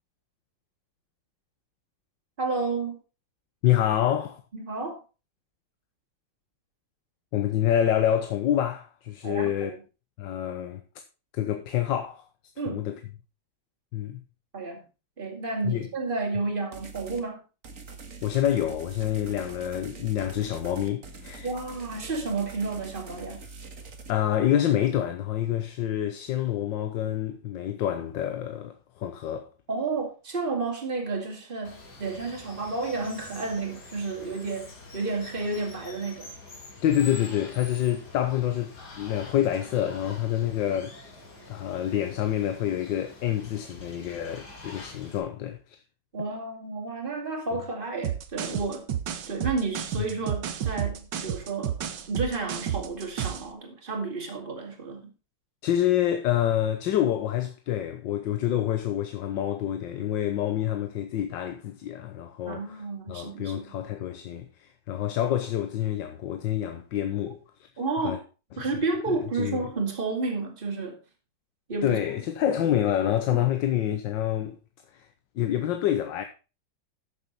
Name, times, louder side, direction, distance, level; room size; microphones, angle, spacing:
voice 1, 2.4-3.0 4.6-5.0 9.2-9.8 12.6-12.8 14.5-14.8 15.2-17.4 21.4-23.4 29.7-36.3 46.1-48.9 49.3-51.8 52.1-55.1 62.5-63.7 67.8-68.2 68.6-71.0 71.7-72.0 73.3-73.5, right 3 dB, 30° right, 2.5 m, -31 dB
voice 2, 3.6-4.4 7.3-9.7 10.2-10.8 11.3-12.2 12.7-13.0 13.9-14.2 15.6-15.9 18.2-21.5 24.1-29.5 36.8-41.2 41.5-45.8 55.6-67.4 68.0-68.2 68.5-68.6 69.1-69.6 71.8-74.6 74.9-75.1 75.4-76.2, left 11 dB, 80° left, 1.5 m, -27 dB
sound 1, 16.7-17.3 17.6-24.1, right 4 dB, 45° right, 1.8 m, -44 dB
Water, 31.6-45.2, left 2 dB, 60° left, 3.2 m, -46 dB
sound 2, 48.0-53.5, right 9 dB, 70° right, 1.6 m, -31 dB
12.5 x 7.1 x 4.2 m
omnidirectional pair, 2.0 m